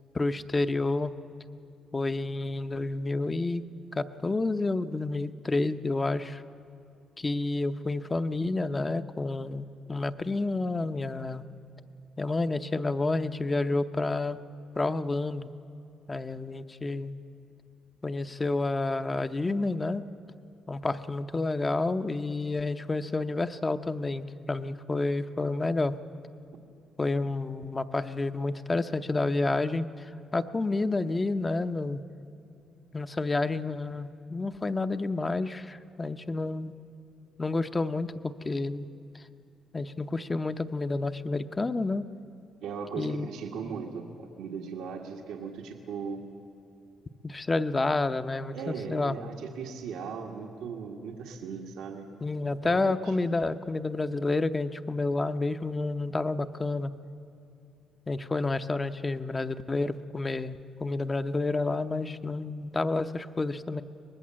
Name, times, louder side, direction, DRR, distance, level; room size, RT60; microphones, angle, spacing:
voice 1, 0.1-1.1 1.9-3.6 3.9-6.4 7.2-11.5 12.2-14.4 14.7-15.5 16.1-17.1 18.0-20.0 20.7-25.9 27.0-32.0 32.9-36.7 37.4-38.9 39.1-39.2 39.7-42.1 43.0-43.3 47.2-49.2 52.2-56.9 58.1-63.8, left 2 dB, 25° left, 10 dB, 0.8 m, -29 dB
voice 2, 42.6-46.2 48.5-52.1 52.6-53.1, right 6 dB, 85° right, 1 dB, 1.6 m, -38 dB
23.5 x 19.5 x 7.6 m, 2.8 s
cardioid pair, 90°, 0 cm